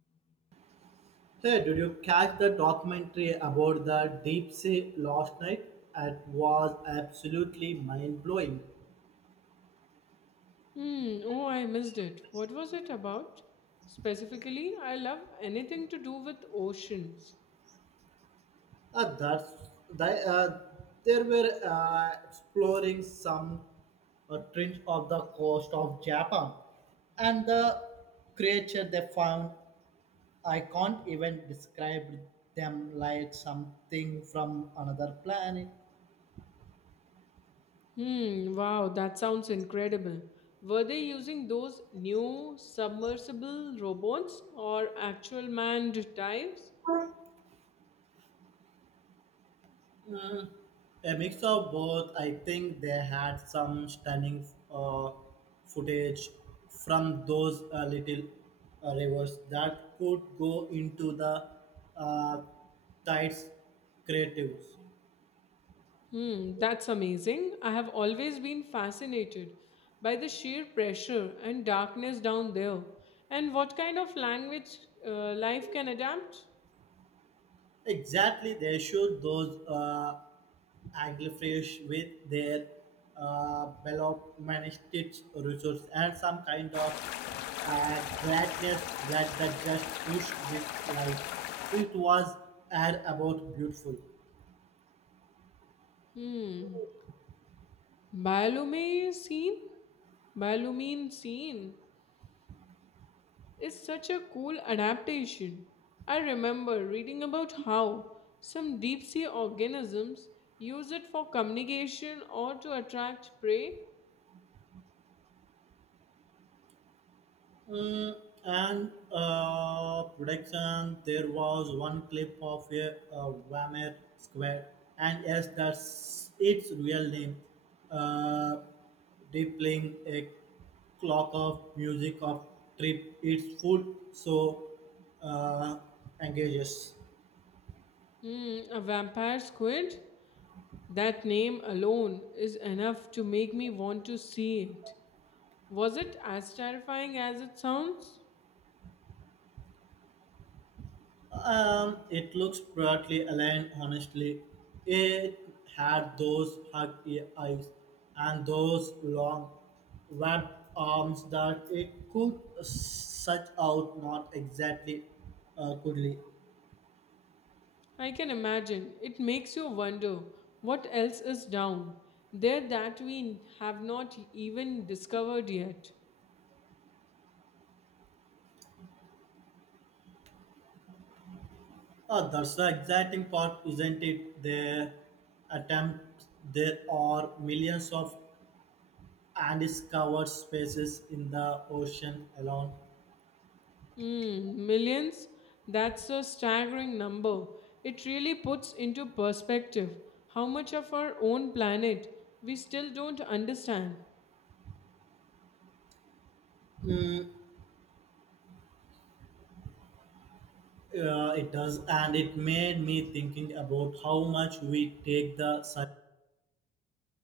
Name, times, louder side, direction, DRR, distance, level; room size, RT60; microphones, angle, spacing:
voice 1, 1.4-5.6 5.9-8.6 18.9-19.4 19.9-20.6 21.1-22.2 22.6-23.6 24.3-26.5 27.2-27.8 28.4-29.5 30.4-31.4 31.8-32.2 32.6-33.7 33.9-35.7 46.8-47.1 50.1-50.5 51.0-54.4 54.7-55.1 55.8-56.3 56.9-58.3 58.8-61.4 62.0-62.4 63.1-63.4 64.1-64.6 75.6-75.7 77.9-80.2 80.9-82.6 83.2-85.1 85.3-86.9 87.6-91.2 91.7-92.3 92.7-94.0 96.7-96.9 117.7-118.2 118.4-123.9 124.3-124.6 125.0-127.3 127.9-128.6 129.3-130.2 131.0-132.4 132.8-133.9 134.3-134.6 135.2-135.8 136.2-136.9 144.8-144.9 151.3-154.4 154.9-155.3 155.7-157.6 158.2-159.5 160.1-160.5 160.8-161.9 162.1-165.0 165.6-166.1 181.3-181.4 182.1-184.9 185.5-186.0 186.4-188.1 189.4-192.7 206.8-207.2 210.9-215.9, right 7 dB, 40° right, 15 dB, 0.4 m, -32 dB
voice 2, 10.8-13.3 13.9-17.3 38.0-40.2 40.6-46.7 66.1-69.5 70.0-72.9 73.3-76.4 96.2-96.8 98.1-99.6 100.4-101.8 103.6-105.6 106.1-108.0 108.4-110.3 110.6-113.2 113.4-113.8 138.2-140.0 140.9-144.8 145.7-148.2 168.0-170.3 170.6-171.9 172.3-175.8 194.0-195.3 195.7-197.5 197.8-200.0 200.3-202.1 202.4-204.0, left 7 dB, 35° left, 13 dB, 0.5 m, -33 dB
sound 1, 86.7-91.8, left 13 dB, 85° left, 0.5 m, -38 dB
18.0 x 7.3 x 2.5 m, 1.1 s
cardioid pair, 110°, 17 cm